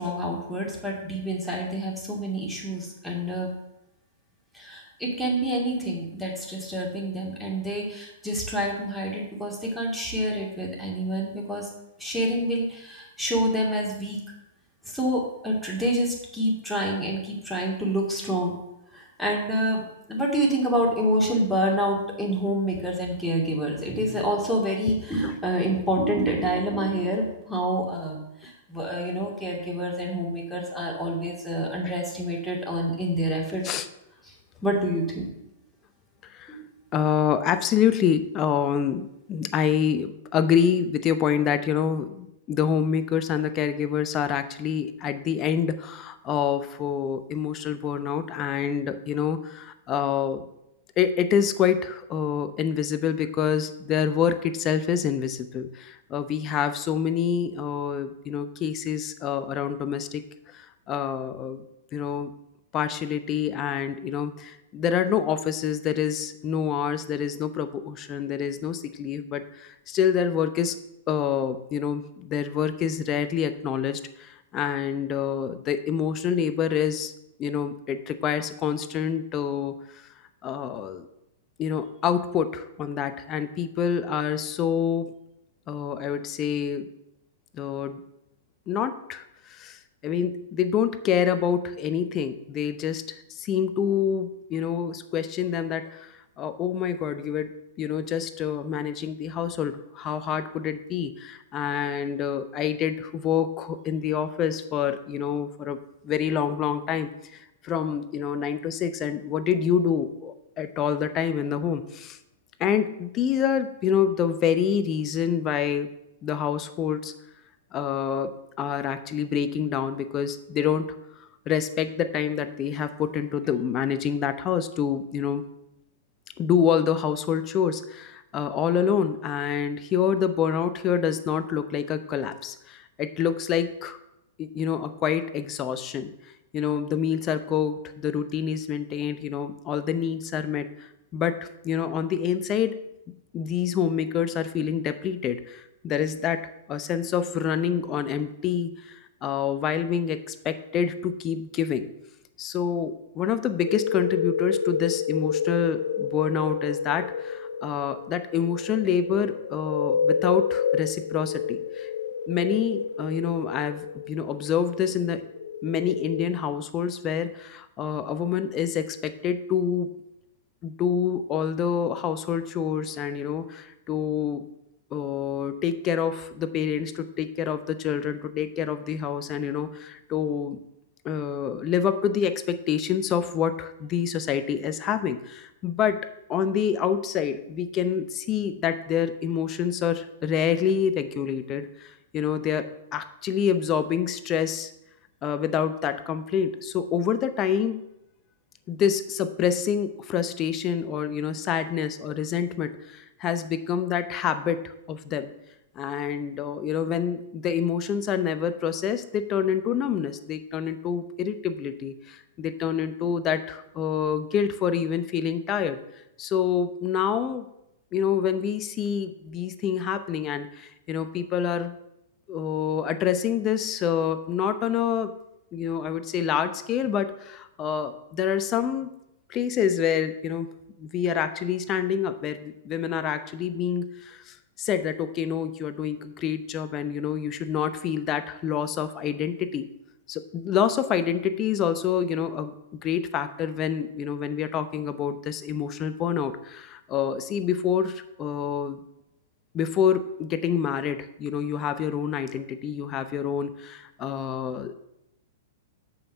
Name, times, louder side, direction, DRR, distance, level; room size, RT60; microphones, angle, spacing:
voice 1, 0.0-3.5 4.5-11.7 12.0-14.2 14.8-18.5 18.9-33.6 34.6-35.3 36.5-36.6, equal, ahead, -3 dB, 2.5 m, -27 dB
voice 2, 36.9-50.4 51.0-60.2 60.5-61.6 61.9-62.3 62.7-70.8 71.1-77.1 77.4-79.8 80.4-81.1 81.6-85.1 85.7-86.9 87.5-88.0 88.7-97.5 97.8-107.1 107.6-112.2 112.6-115.9 116.2-117.1 117.7-118.3 118.6-120.9 121.5-125.5 126.4-134.0 134.4-136.1 136.5-142.8 143.3-151.9 152.4-161.9 162.3-165.2 165.6-169.9 170.6-174.5 174.9-180.6 181.0-194.7 195.2-197.8 198.7-205.3 205.8-215.8 216.2-217.4 217.9-221.8 222.3-225.1 225.5-228.9 229.3-230.5 230.8-239.7 240.1-242.5 242.8-248.8 249.5-254.7, left 8 dB, 30° left, 10 dB, 0.7 m, -27 dB
sound 1, 153.7-166.3, left 7 dB, 80° left, 0.4 m, -29 dB
6.8 x 5.6 x 6.7 m, 0.84 s
hypercardioid pair, 125°, 0 cm